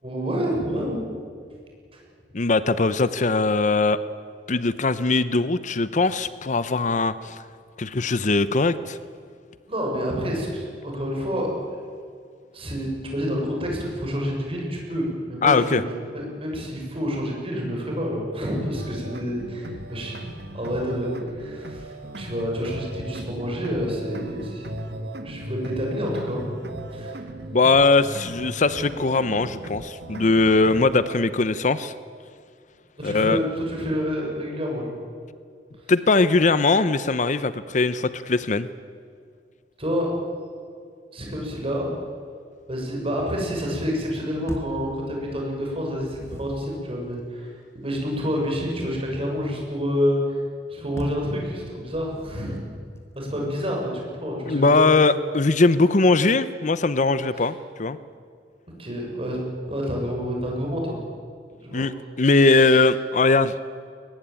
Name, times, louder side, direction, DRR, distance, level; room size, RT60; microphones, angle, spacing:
voice 1, 0.0-1.0 9.7-11.5 12.5-20.1 20.5-21.1 21.4-24.7 25.2-26.5 26.9-27.2 33.0-34.9 39.8-40.2 41.1-41.9 42.7-50.4 50.7-52.6 53.1-53.9 54.2-54.8 57.4-57.5 58.8-59.4 59.7-61.0 61.6-61.9 62.4-62.8, equal, 35° right, 0 dB, 6.7 m, -28 dB
voice 2, 2.3-4.0 4.5-7.4 7.8-9.0 15.4-15.8 27.5-31.9 33.0-33.4 35.9-38.7 54.5-58.0 61.7-61.9 62.2-63.5, left 3 dB, 45° left, 15 dB, 0.7 m, -20 dB
sound 1, 18.7-31.2, right 1 dB, 65° right, 1.7 m, -37 dB
sound 2, 44.5-44.9 45.8-46.8 51.0-51.3 51.9-52.7, equal, 15° left, 2.1 m, -38 dB
22.0 x 19.5 x 9.0 m, 2.2 s
head